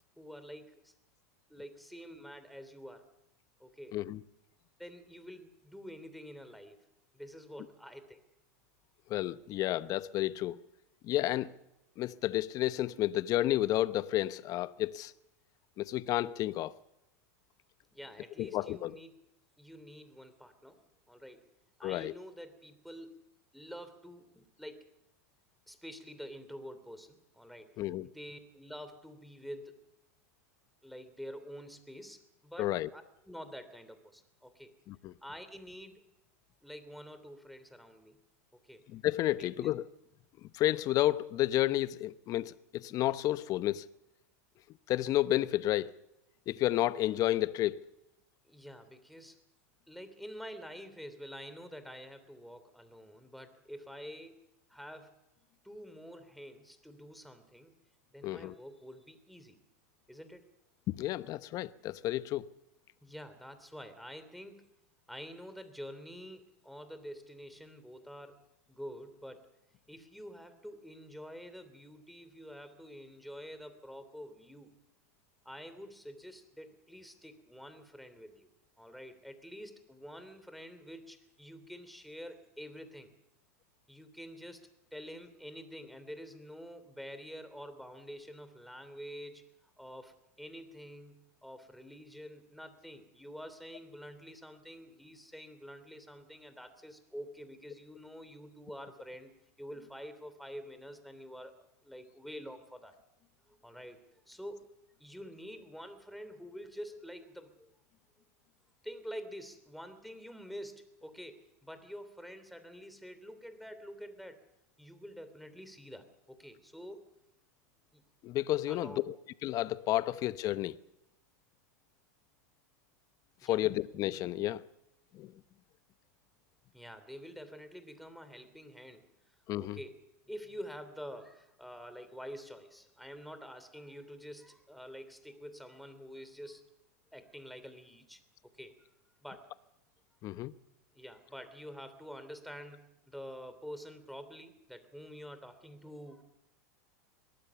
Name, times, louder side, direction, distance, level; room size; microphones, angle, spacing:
voice 1, 0.2-0.9 1.5-3.1 3.6-4.0 4.8-6.8 7.1-8.2 17.9-19.2 19.6-20.8 21.1-21.5 21.8-23.2 23.5-24.9 25.7-27.8 28.1-29.8 30.8-34.7 35.2-36.0 36.6-38.2 38.5-38.9 39.4-39.7 48.4-49.4 49.9-54.4 54.7-55.1 55.6-57.7 58.1-59.6 60.1-60.5 63.0-64.6 65.1-68.4 68.7-69.5 69.9-74.7 75.4-78.5 78.8-83.1 83.9-89.5 89.8-103.0 103.5-104.6 105.0-107.7 108.8-114.4 114.8-117.0 117.9-118.0 118.7-119.1 123.4-123.6 126.7-129.1 129.6-136.7 137.1-138.7 139.2-139.5 140.9-146.2, equal, ahead, 3.0 m, -48 dB
voice 2, 9.1-10.6 11.0-11.5 12.0-15.1 15.8-16.7 18.4-19.0 21.8-22.1 27.8-28.1 32.6-32.9 34.9-35.1 38.9-39.8 40.5-43.9 44.9-45.9 46.5-47.9 58.2-58.6 60.9-62.4 118.2-119.1 119.4-120.8 123.4-124.6 125.1-125.4 129.5-129.8 140.2-140.5, left 14 dB, 40° left, 0.9 m, -31 dB
22.5 x 18.5 x 7.1 m
hypercardioid pair, 115°, 9 cm